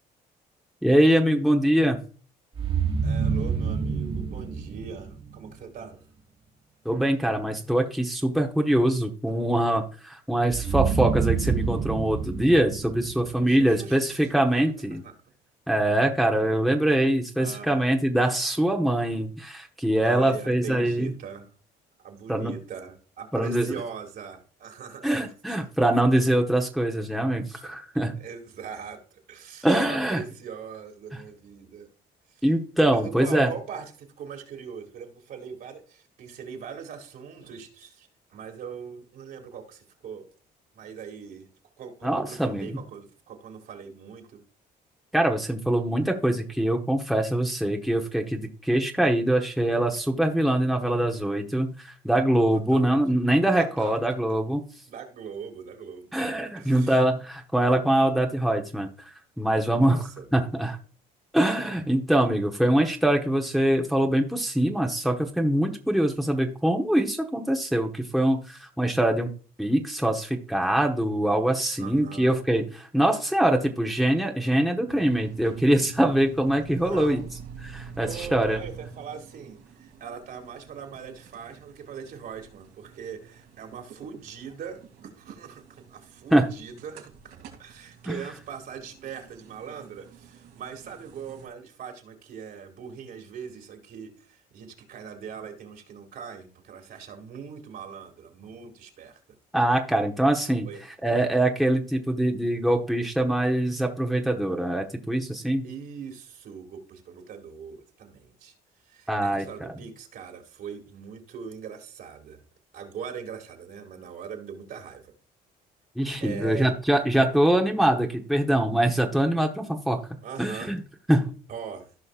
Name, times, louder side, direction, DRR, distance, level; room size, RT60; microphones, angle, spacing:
voice 1, 0.8-2.0 6.8-15.0 15.7-21.1 22.3-22.5 23.3-23.7 25.0-28.2 29.6-30.2 32.4-33.5 42.0-42.7 45.1-54.6 56.1-58.9 59.4-60.0 60.3-60.8 61.3-69.3 69.6-77.2 77.6-78.6 86.3-86.4 88.0-88.2 99.5-100.7 101.0-105.7 109.1-109.7 116.0-120.0 120.4-120.8 121.1-121.3, right 1 dB, ahead, 2 dB, 1.1 m, -23 dB
sound 1, 2.6-5.5 10.5-13.7, right 6 dB, 30° right, 1.0 m, -27 dB
voice 2, 3.0-6.0 13.4-14.2 14.5-14.7 15.0-15.1 17.4-17.9 20.0-21.5 22.0-25.7 27.6-27.8 28.2-31.9 32.3-32.4 32.9-40.3 40.7-41.5 41.8-44.4 52.7-52.9 53.5-54.0 54.9-56.1 56.6-57.0 59.7-60.3 71.8-72.4 76.7-77.2 78.1-99.2 100.6-100.8 105.6-108.5 108.8-112.4 112.7-115.1 116.2-116.7 120.2-120.7 121.5-121.9, right 7 dB, 60° right, 3 dB, 2.3 m, -41 dB
sound 2, 74.9-91.5, right 6 dB, 85° right, 2.6 m, -46 dB
15.5 x 5.3 x 2.4 m, 0.39 s
cardioid pair, 110°, 17 cm